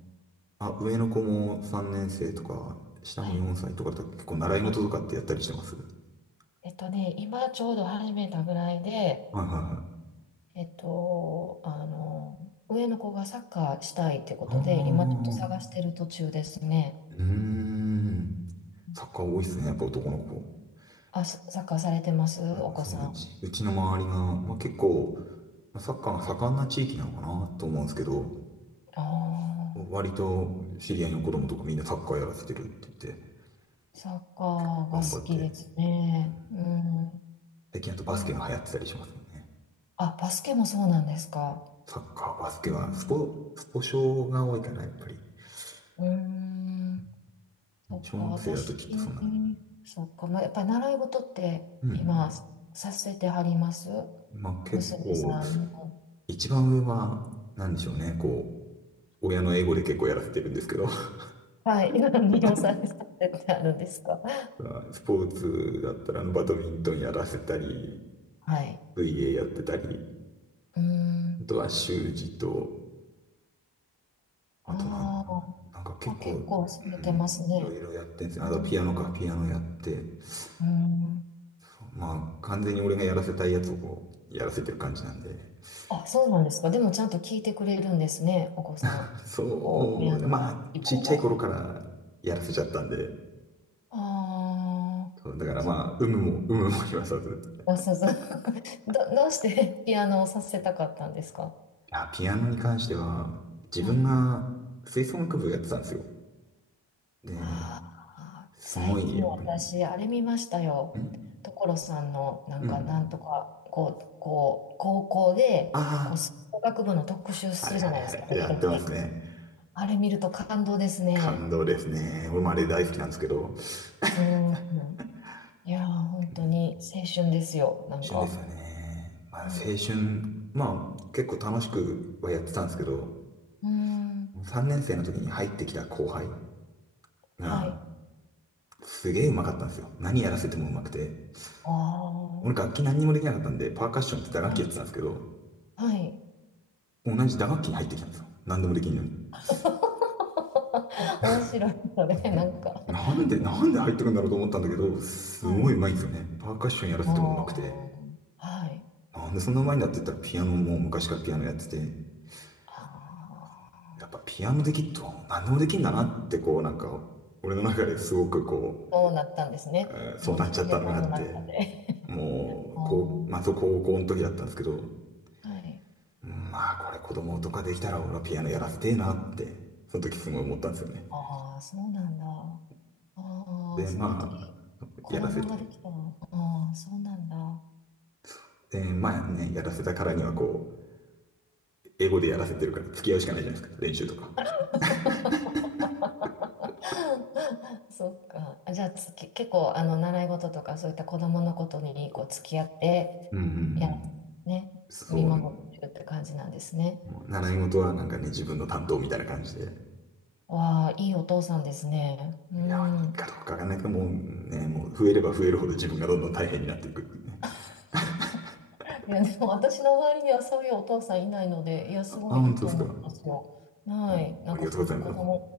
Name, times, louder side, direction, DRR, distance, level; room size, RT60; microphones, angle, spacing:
voice 1, 0.6-2.7 3.0-5.8 9.3-9.8 14.5-15.4 17.2-18.3 18.9-20.4 20.9-21.0 22.5-25.1 25.7-28.3 29.8-32.7 33.0-33.2 34.9-35.4 37.7-39.1 39.3-39.4 41.9-43.3 43.7-45.8 48.0-49.2 51.8-52.0 54.3-55.6 56.3-57.2 57.6-58.5 59.2-61.3 62.4-62.5 64.6-68.0 69.0-70.0 71.5-72.7 74.7-75.1 75.7-76.4 77.0-77.2 77.6-80.5 81.6-84.0 84.3-85.9 88.8-90.6 90.8-91.7 92.2-93.1 95.2-97.4 101.9-103.3 103.7-104.4 104.9-106.0 107.2-107.6 108.6-109.5 110.9-111.1 112.6-112.8 115.7-116.1 117.6-119.4 121.2-124.4 125.2-125.5 126.3-126.4 128.1-130.2 130.5-130.8 131.1-132.0 132.2-133.1 134.3-136.3 137.4-137.7 138.8-141.6 142.4-145.2 147.0-149.1 149.4-149.5 151.2-151.4 152.9-157.7 159.1-161.9 162.3-162.5 164.0-167.0 167.4-168.7 169.9-171.4 172.1-174.9 176.2-179.6 179.9-181.0 183.8-184.3 185.1-185.4 188.2-190.6 192.0-194.3 194.8-195.4 203.3-204.0 204.9-205.4 207.1-209.7 212.7-218.6 222.3-222.9 224.1-224.2 224.5-225.1, right 1 dB, 10° right, 5 dB, 3.8 m, -29 dB
voice 2, 6.6-9.2 10.6-17.0 18.9-19.0 21.1-23.1 28.9-29.9 31.3-31.5 33.9-37.2 38.1-38.3 40.0-41.6 42.7-43.2 46.0-47.1 47.9-49.6 49.9-51.7 52.0-52.4 52.7-54.1 54.7-56.0 61.6-62.8 63.2-64.5 68.5-68.8 70.7-71.4 74.7-75.5 76.0-77.7 78.4-78.7 80.6-81.2 85.9-89.1 89.6-90.5 90.7-91.2 93.9-95.1 97.7-101.5 103.8-104.0 107.4-110.9 111.4-115.7 116.1-118.8 119.8-121.4 124.2-125.0 125.6-128.3 129.4-130.0 133.6-134.3 137.4-137.7 141.6-142.6 144.5-144.7 145.8-146.2 149.3-153.3 155.4-155.8 157.1-158.9 162.7-164.1 168.9-172.1 172.8-173.4 175.4-175.8 181.1-182.6 183.2-184.3 185.0-187.6 194.4-195.4 195.8-203.2 203.8-204.0 204.5-204.7 205.1-205.5 205.8-207.0 210.5-213.2 217.4-217.8 218.8-223.5 223.9-225.4, left 7 dB, 85° left, 11 dB, 1.0 m, -29 dB
27.0 x 23.5 x 4.1 m, 1.1 s
wide cardioid pair, 70°, 43 cm